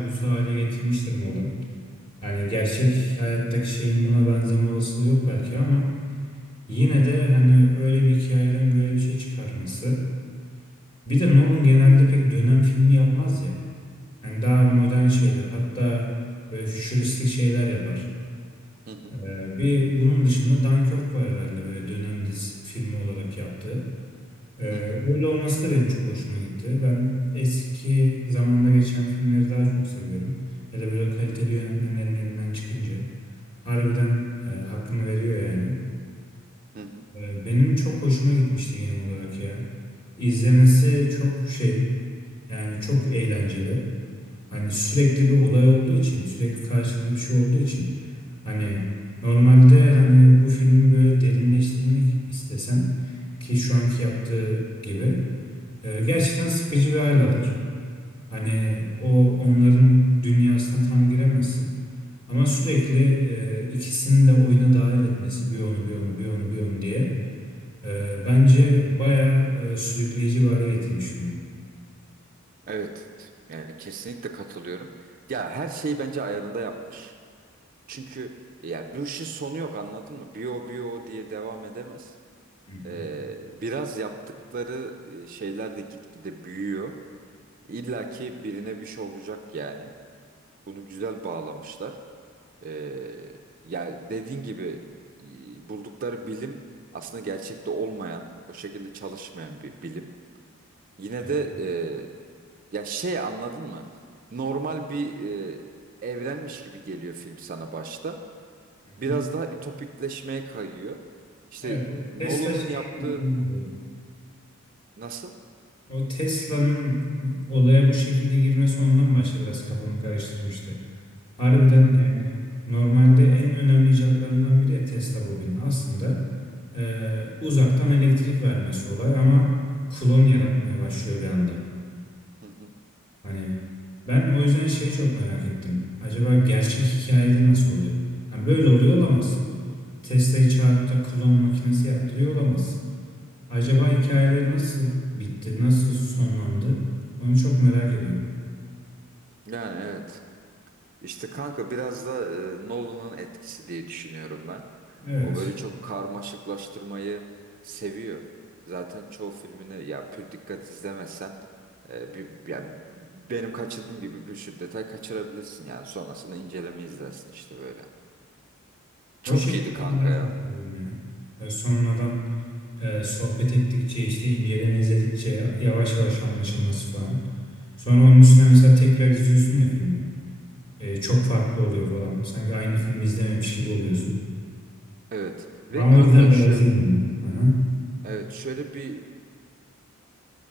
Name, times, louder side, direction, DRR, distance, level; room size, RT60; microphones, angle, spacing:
voice 1, 0.0-1.5 2.2-5.9 6.7-10.0 11.1-13.6 14.2-16.2 16.5-18.0 19.1-23.9 24.6-30.4 30.7-33.1 33.6-35.8 37.1-39.7 40.2-41.9 42.5-43.8 44.5-47.9 48.4-48.9 49.2-52.9 53.4-55.2 55.8-57.5 58.3-61.7 62.3-67.2 67.8-71.4 82.7-83.0 109.1-109.2 111.6-113.7 115.9-120.8 121.4-122.4 122.7-126.2 126.7-129.5 129.9-131.6 133.2-133.6 134.1-138.0 138.3-139.4 140.0-142.7 143.5-146.8 147.2-148.3 155.0-155.3 169.3-169.6 169.9-171.0 171.4-172.3 172.8-177.3 177.8-180.1 180.8-184.2 185.8-187.7, left 1 dB, 25° left, -3 dB, 1.1 m, -21 dB
voice 2, 36.7-37.0 72.7-77.1 77.9-78.3 78.6-82.1 82.8-86.9 87.7-89.9 90.7-92.0 92.6-93.3 93.6-94.8 95.2-96.6 96.9-100.1 101.0-102.1 102.7-103.8 104.3-105.6 106.0-108.2 109.0-111.0 111.5-113.2 115.0-115.3 121.7-121.8 132.4-132.7 143.6-143.8 149.5-150.2 151.0-154.6 155.2-157.2 157.6-158.2 158.7-161.3 161.9-167.9 169.2-170.3 185.1-186.6 188.0-189.0, right 4 dB, 40° right, 4 dB, 0.4 m, -34 dB
7.2 x 5.2 x 6.5 m, 2.2 s
head